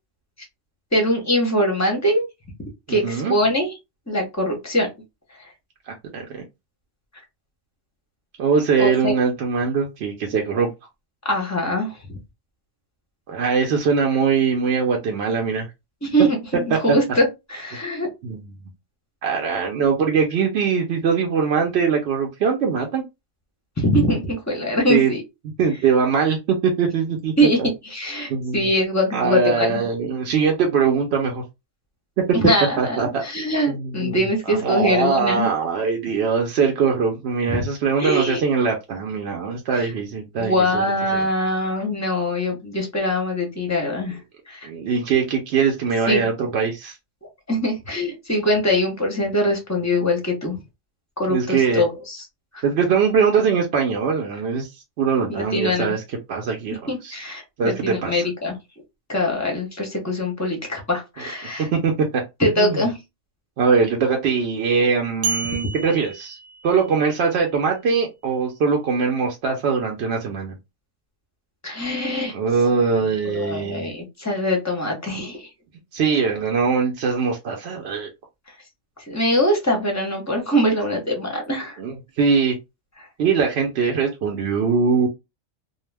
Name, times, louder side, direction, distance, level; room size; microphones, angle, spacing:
voice 1, 0.9-2.3 2.9-3.7 4.1-4.9 8.8-9.1 11.2-12.2 16.0-18.1 23.8-25.2 27.4-29.8 32.3-33.0 33.2-35.5 37.5-37.6 38.0-38.4 39.8-39.9 40.4-44.2 44.5-44.7 46.1-46.3 47.5-50.6 51.2-52.2 55.3-55.9 56.9-58.6 59.1-61.7 62.4-62.9 71.6-72.3 73.2-75.4 76.2-76.3 79.1-81.8, equal, 20° left, 0.6 m, -22 dB
voice 2, 3.0-3.3 5.9-6.4 8.4-10.7 13.3-15.7 16.7-16.8 18.2-18.4 19.2-23.0 24.9-25.1 25.6-27.3 27.6-27.7 28.3-28.7 29.1-31.4 32.3-32.4 32.8-33.2 33.7-34.2 34.5-40.8 41.1-41.3 44.6-47.0 51.3-51.8 52.6-54.7 55.0-56.8 57.0-57.2 57.6-58.2 61.6-62.2 62.6-62.8 63.6-66.4 66.6-70.6 72.3-73.9 75.9-78.1 81.8-82.6 83.2-85.1, right 5 dB, 65° right, 0.7 m, -21 dB
sound 1, 65.2-67.1, right 5 dB, 90° right, 1.1 m, -30 dB
2.3 x 2.1 x 3.2 m
omnidirectional pair, 1.3 m